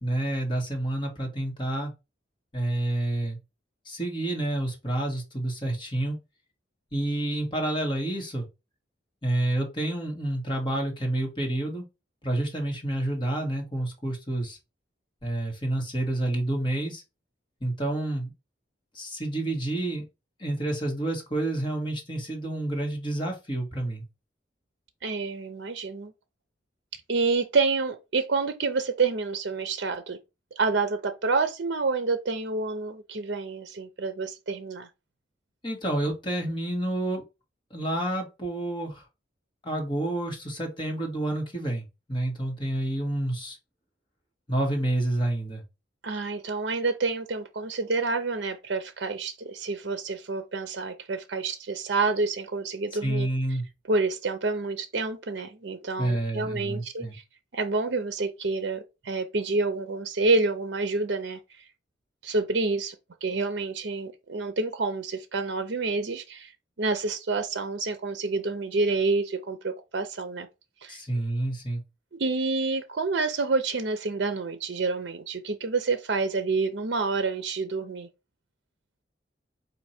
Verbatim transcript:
né, da semana para tentar, eh, seguir, né, os prazos, tudo certinho. E em paralelo a isso, eh, eu tenho um um trabalho que é meio período, para justamente me ajudar, né, com os custos, eh, financeiros ali do mês. Então, se dividir entre essas duas coisas realmente tem sido um grande desafio para mim. É, eu imagino. E tem um e quando que você termina o seu mestrado? A data tá próxima ou ainda tem o ano que vem, assim, pra você terminar? Então, eu termino lá por agosto, setembro do ano que vem, né, então tem aí uns nove meses ainda. Ah, então ainda tem um tempo considerável, né, pra ficar estre se você for pensar que vai ficar estressado e sem conseguir dormir Sim, por esse tempo, é muito tempo, né. Então, é, é muito realmente, tempo. é bom que você queira, eh, pedir algum conselho, alguma ajuda, né, sobre isso, porque realmente não tem como você ficar nove meses nessa situação sem conseguir dormir direito e com preocupação, né. Sim, sim. E como é a sua rotina, assim, da noite, geralmente? O que que você faz ali numa hora antes de dormir?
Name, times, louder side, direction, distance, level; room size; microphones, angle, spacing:
voice 1, 0.0-1.9 2.5-3.4 3.8-6.2 6.9-8.5 9.2-11.8 12.2-14.6 15.2-17.0 17.6-18.3 18.9-20.0 20.4-24.0 35.6-37.2 37.7-39.0 39.6-43.6 44.5-45.6 53.0-53.6 56.0-57.2 70.9-71.8, right 1 dB, 25° left, 1.4 m, -29 dB
voice 2, 25.0-26.1 27.1-30.2 30.6-34.9 46.0-53.3 53.9-57.2 57.5-61.4 62.2-63.0 63.2-66.5 66.8-70.5 70.8-71.0 72.2-78.1, right 3 dB, 65° right, 0.6 m, -28 dB
4.6 x 2.6 x 4.2 m
head